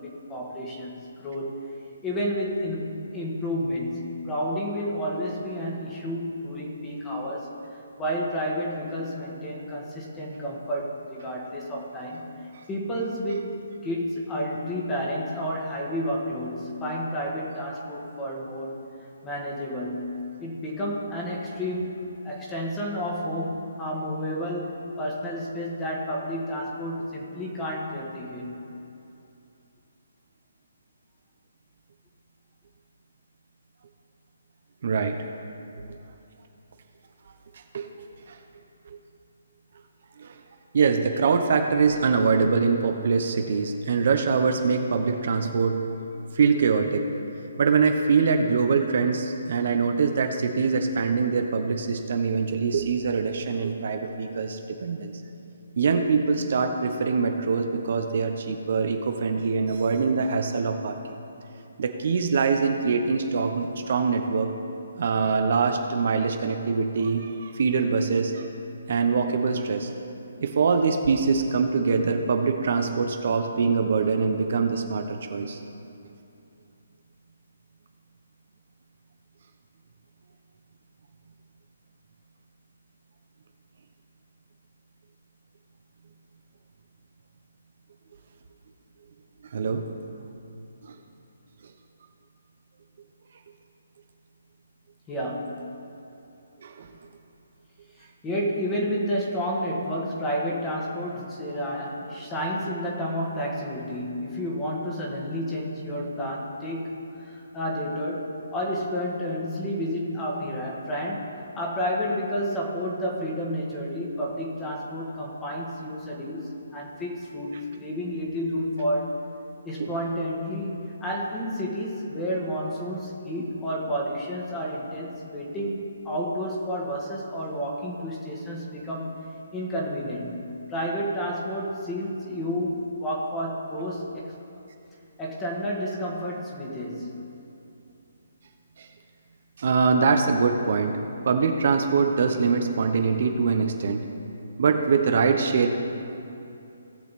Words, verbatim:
with populations growth, even with in- improvements. Crowding will always be an issue during peak hours, while private vehicles maintain consistent comfort regardless of time. Peoples with kids, elderly parents, or heavy workloads find private transport for more manageable. It becomes an extreme extension of home, a movable personal space that public transport simply can't replicate. Right. Yes, the crowd factor is unavoidable in populous cities, and rush hours make public transport feel chaotic. But when I feel at global trends and I notice that cities expanding their public system eventually sees a reduction in private vehicles dependence. Young people start preferring metros because they are cheaper, eco friendly, and avoiding the hassle of parking. The keys lies in creating strong, strong network, uh, last mileage connectivity, feeder buses, and walkable stress. If all these pieces come together, public transport stops being a burden and becomes the smarter choice. Hello? Yeah. Yet, even with the strong networks, private transport sh- shines in the term of flexibility. If you want to suddenly change your plan, take a detour, or spontaneously visit a pri- friend, a private vehicle support the freedom naturally. Public transport confines your schedules and fixed routes, leaving little room for spontaneously. And in cities where monsoons, heat, or pollutions are intense, waiting outdoors for buses or walking to stations become inconvenient. Private transport seals you walk for those ex- external discomforts with ease. Uh, that's a good point. Public transport does limit spontaneity to an extent, but with ride share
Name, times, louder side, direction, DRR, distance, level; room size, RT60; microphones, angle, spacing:
voice 1, 0.0-1.5 2.0-12.3 12.7-13.5 13.8-18.8 19.2-28.6 95.1-95.7 98.0-111.3 111.5-119.1 119.6-129.2 129.5-134.3 135.2-137.2, equal, 10° left, -3 dB, 1.6 m, -30 dB
voice 2, 34.8-35.2 37.5-37.9 38.3-38.4 40.2-40.4 40.7-45.8 46.1-47.0 47.6-55.1 55.8-61.0 61.8-64.5 65.0-68.5 68.9-69.9 70.4-75.6 89.5-89.9 90.8-90.9 96.6-96.9 119.8-119.9 138.8-138.9 139.6-141.0 141.2-144.0 144.6-145.7, right 5 dB, 50° right, 4 dB, 0.9 m, -23 dB
17.5 x 6.6 x 4.2 m, 2.8 s
hypercardioid pair, 170°, 0 cm